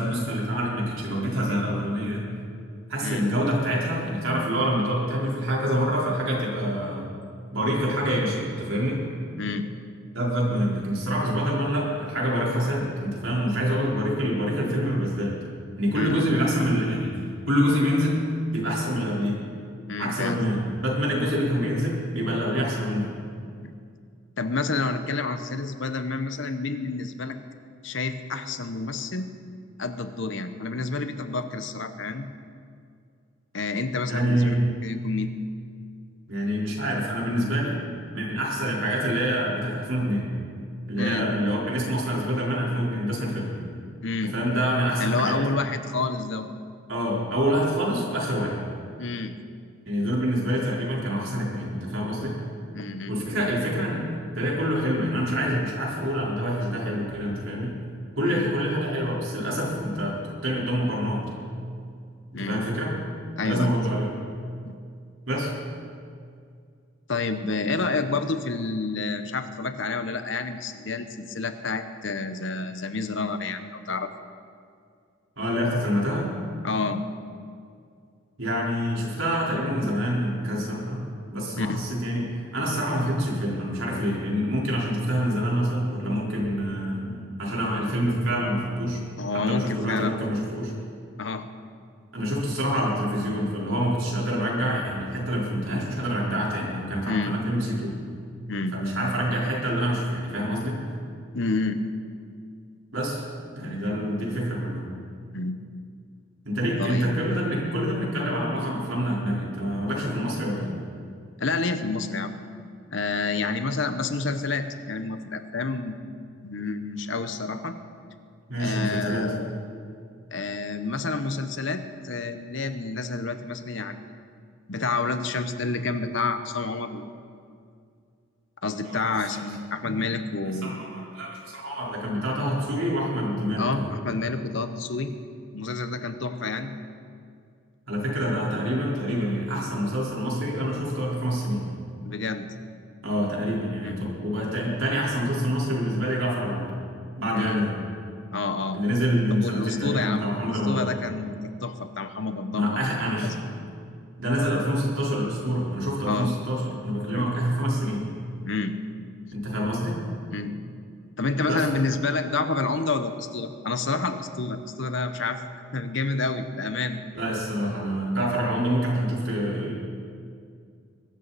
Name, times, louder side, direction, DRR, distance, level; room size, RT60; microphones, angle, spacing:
voice 1, 0.0-2.2 2.9-7.1 7.5-9.0 10.1-15.5 15.8-18.2 18.5-19.4 20.0-23.1 34.1-34.6 36.3-37.8 38.1-40.3 40.9-43.5 44.2-45.4 46.9-48.6 49.9-52.4 53.1-54.1 54.3-57.8 58.2-61.2 62.4-62.9 63.4-64.1 65.3-65.5 75.4-76.3 78.4-81.0 81.3-89.0 89.3-90.7 92.1-97.9 98.7-100.8 102.9-103.2 103.6-104.8 106.4-110.7 118.5-119.3 128.8-129.3 130.6-133.9 137.9-141.6 143.0-146.7 147.2-147.7 148.7-150.9 152.5-153.6 154.2-158.1 159.3-160.0 161.5-161.7 167.1-169.7, equal, 80° right, -4 dB, 4.3 m, -26 dB
voice 2, 9.4-9.7 15.9-16.2 19.9-20.4 23.6-23.7 24.4-27.4 27.8-29.3 29.8-32.3 33.5-35.3 41.0-41.3 44.0-44.4 45.0-46.5 49.0-49.4 52.7-53.2 58.2-58.4 62.3-62.6 63.4-63.7 64.6-64.7 67.1-74.1 76.6-77.0 81.6-81.8 89.2-90.3 91.2-91.5 97.1-97.4 98.5-98.7 101.3-101.8 105.3-105.6 106.8-107.1 111.4-112.3 112.9-116.0 116.4-117.8 118.6-119.5 120.3-124.0 124.7-127.0 128.6-130.9 133.6-135.1 135.5-136.7 142.0-142.5 143.8-144.0 147.3-147.6 148.3-148.8 149.3-151.3 151.6-152.8 153.2-153.3 156.1-156.3 157.1-157.3 158.4-158.8 160.3-160.6 161.2-165.4 165.7-167.0, left 3 dB, 65° left, 9 dB, 0.9 m, -29 dB
22.0 x 13.0 x 4.2 m, 2.3 s
head